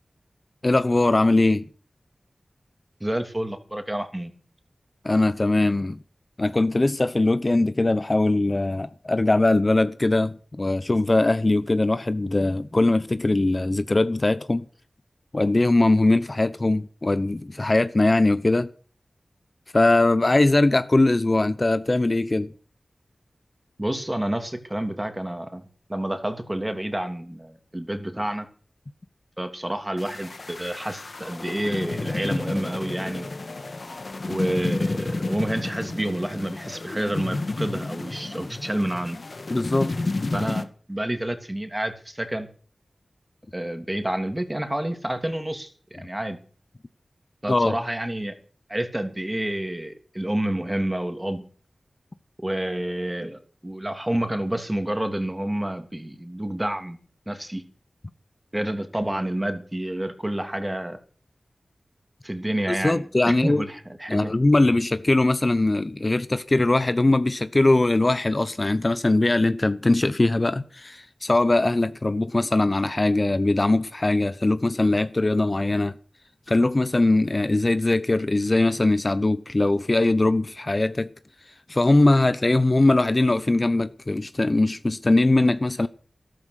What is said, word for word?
ايه الاخبار؟ عامل ايه؟ زي الفل، اخبارك إيه يا محمود؟ انا تمام. انا كنت لسه في الويك اند كده بحاول آه، ارجع بقى البلد كده واشوف بقى اهلي وكده. الواحد آه، كل ما يفتكر الذكريات بتاعتهم وقد ايه هم مهمين في حياتهم وفي حياتنا يعني وكده. فببقى عايز ارجع كل اسبوع. انت بتعمل ايه كده؟ بص، انا نفس الكلام بتاعك. انا لما دخلت كليه بعيده عن البيت بتاعنا، فبصراحه الواحد حس قد ايه العيله مهمه قوي يعني. و- وهو ما كانش حاسس بيهم. الواحد ما بيحس بحاجه غير ما يفقدها او يش- او تتشال من عنده. بالظبط. فانا بقالي ثلاث سنين قاعد في سكن آه، بعيد عن البيت، يعني حوالي ساعتين ونص يعني عادي. اه. فبصراحه يعني عرفت قد ايه الام مهمه والاب. و... ولو هم كانوا بس مجرد ان هم بيدوك دعم نفسي، غير طبعا المادي، غير كل حاجة في الدنيا بالظبط، يعني. يعني إيه؟ يعني والحلوة. هم اللي بيشكلوا مثلا غير تفكير الواحد، هم بيشكلوا الواحد اصلا. يعني انت مثلا البيئه اللي انت بتنشأ فيها بقى، سواء بقى اهلك ربوك مثلا على حاجه، بيدعموك في حاجه، خلوك مثلا لعبت رياضه معينه، خلوك مثلا آه، ازاي تذاكر، ازاي مثلا يساعدوك لو في اي دروب في حياتك. فهم هتلاقيهم هم الوحيدين اللي واقفين جنبك، مش مش مستنيين منك مثلا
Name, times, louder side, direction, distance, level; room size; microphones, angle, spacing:
voice 1, 0.6-1.7 5.0-6.0 6.4-14.6 15.3-18.7 19.7-22.5 39.5-39.9 47.5-47.7 62.7-63.6 64.1-76.0 76.5-81.1 81.7-85.9, left 2 dB, 40° left, 1.0 m, -21 dB
voice 2, 3.0-4.3 23.8-28.5 29.4-33.3 34.3-39.2 40.3-42.5 43.5-46.4 47.4-48.3 48.7-51.4 52.4-57.0 57.3-57.6 58.5-61.0 62.2-64.3, right 1 dB, 20° right, 2.9 m, -29 dB
sound 1, 30.0-40.6, left 2 dB, 60° left, 1.7 m, -31 dB
13.0 x 12.5 x 6.6 m
cardioid pair, 40°, 0 cm